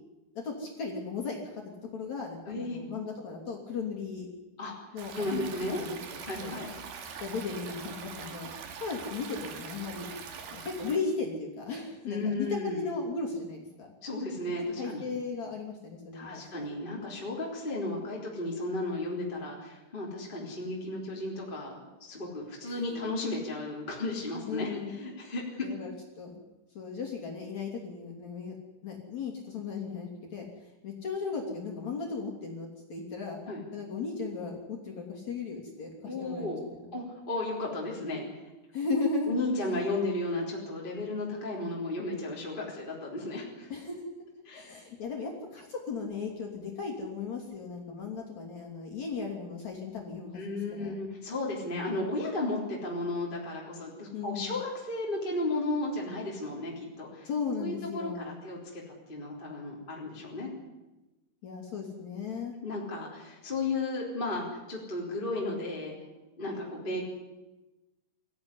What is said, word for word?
だとしっかりなんかモザイクかかってたところがなんかあの漫画とかだと黒塗りのそうなんですね。はいはい。出てるような感じだったので、そうなんです見てるとあんまり結構類似点っていうか、なんか似た感じのグロスじゃないですか。そうですね。確かに。体型がありましたね。それ確かに。なんか小学生の若い時にそんなのを読んでたら、まあ確かに進撃の巨人とかすごく普通に楽しめちゃう感じしますね。うん。いやだからちょっとそう女子がねいない時になんかなにちょっとそんな話に話しかけてめっちゃ面白かったけどなんか漫画とか持ってんのっつって言ったらはい。なんかお兄ちゃんが持ってるから貸してあげるよっつって貸してもらいまおお、したね。あ、あ、良かったですね。お兄ちゃんが読んでるようなちょっとレベルの高いものも読めちゃう小学生だったんですね。いやでもやっぱ家族のね影響ってでかいと思いますよ。なんか漫画とかねあの家にあるものを最初に多分読むうはずですから。ーん、そうですね。あの親が持ってたものだからこそ、どこう小うん。学生向けのものじゃないですもんね、きっと。そうなんでそういうところからすよ。手をつけたっていうのは多分あるんでしょうね。いやそうですね。なんか、そういう、まあ、ちょっとグロいので、なんかこうべ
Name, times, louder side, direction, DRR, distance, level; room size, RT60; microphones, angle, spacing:
voice 1, 0.4-1.6 1.9-4.3 4.9-6.6 7.2-8.5 8.8-10.1 10.5-13.9 14.8-16.7 22.6-23.0 24.5-24.9 25.6-26.4 26.8-28.5 28.8-33.4 33.7-36.9 38.7-39.7 43.7-44.1 44.5-50.9 51.7-52.1 54.1-54.5 57.2-58.4 61.4-62.5, left 4 dB, 45° left, -1 dB, 4.0 m, -36 dB
voice 2, 2.5-2.8 4.6-4.7 5.1-5.8 6.2-6.7 12.1-12.8 14.0-15.1 16.1-21.7 22.0-25.7 33.5-33.6 36.1-36.6 36.9-38.2 39.3-43.7 44.4-44.7 50.3-57.3 57.6-58.8 59.1-60.5 62.6-65.9 66.4-67.0, left 2 dB, 15° left, -3 dB, 3.6 m, -34 dB
Stream, 5.0-11.0, right 6 dB, 90° right, 4.3 m, -43 dB
24.5 x 15.0 x 9.9 m, 1.1 s
omnidirectional pair, 4.6 m